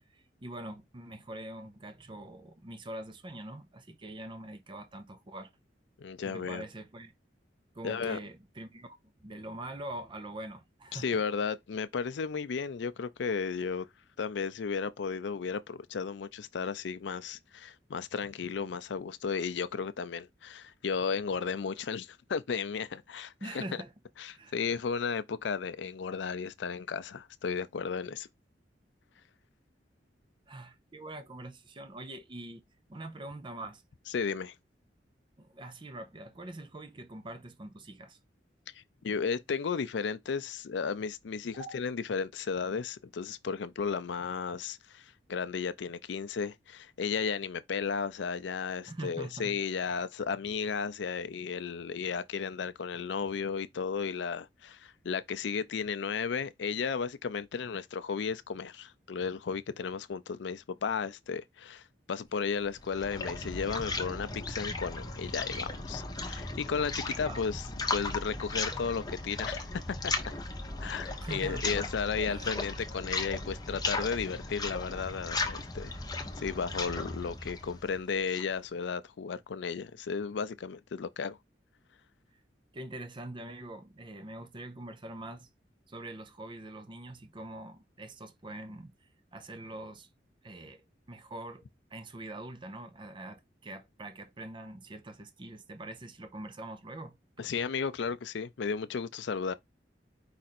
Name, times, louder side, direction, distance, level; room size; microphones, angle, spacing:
voice 1, 0.1-5.5 6.3-7.1 7.7-8.9 9.2-11.2 23.4-23.9 24.3-24.5 30.5-32.6 32.9-33.8 35.4-38.2 41.5-41.8 48.9-49.6 67.2-67.5 71.2-71.9 72.2-72.6 82.7-85.5 85.9-88.9 89.3-90.1 90.4-91.7 91.9-97.5, right 1 dB, 30° right, 0.5 m, -44 dB
voice 2, 6.0-6.6 7.8-8.2 10.9-13.9 14.2-23.8 24.2-28.3 34.1-34.5 39.0-67.7 67.9-69.7 70.0-70.1 70.8-75.9 76.4-81.4 97.4-99.5, left 5 dB, 75° left, 0.4 m, -34 dB
sound 1, 62.5-78.6, left 3 dB, 20° left, 0.8 m, -36 dB
5.0 x 2.5 x 4.2 m
head